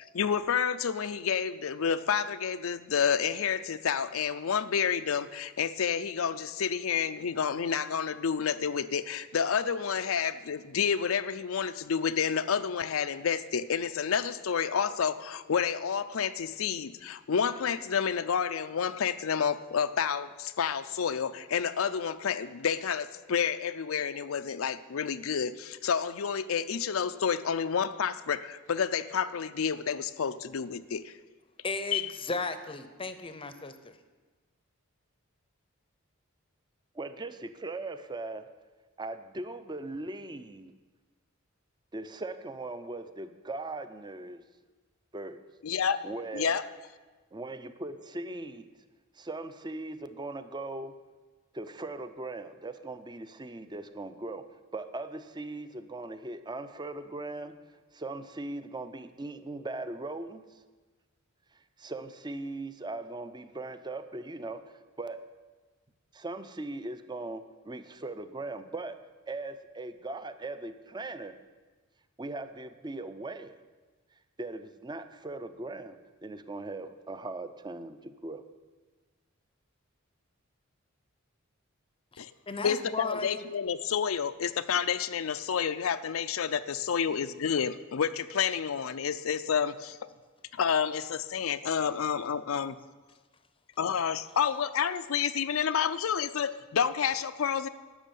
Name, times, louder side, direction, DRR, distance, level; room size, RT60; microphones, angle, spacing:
voice 1, 0.1-31.1 31.9-32.1 45.6-46.0 46.3-46.6 82.2-82.3 82.6-90.1 90.5-92.8 93.8-97.7, left 7 dB, 75° left, 12 dB, 0.5 m, -29 dB
voice 2, 31.6-33.9 82.1-83.4, left 3 dB, 25° left, 10 dB, 0.7 m, -35 dB
voice 3, 36.9-38.5 39.0-40.7 41.9-44.4 45.1-45.4 46.0-46.6 47.3-48.7 49.1-51.0 51.5-60.6 61.5-65.2 66.1-69.0 69.3-71.4 72.2-73.6 74.4-78.4, right 2 dB, 20° right, 11 dB, 0.6 m, -39 dB
12.0 x 6.2 x 9.1 m, 1.3 s
head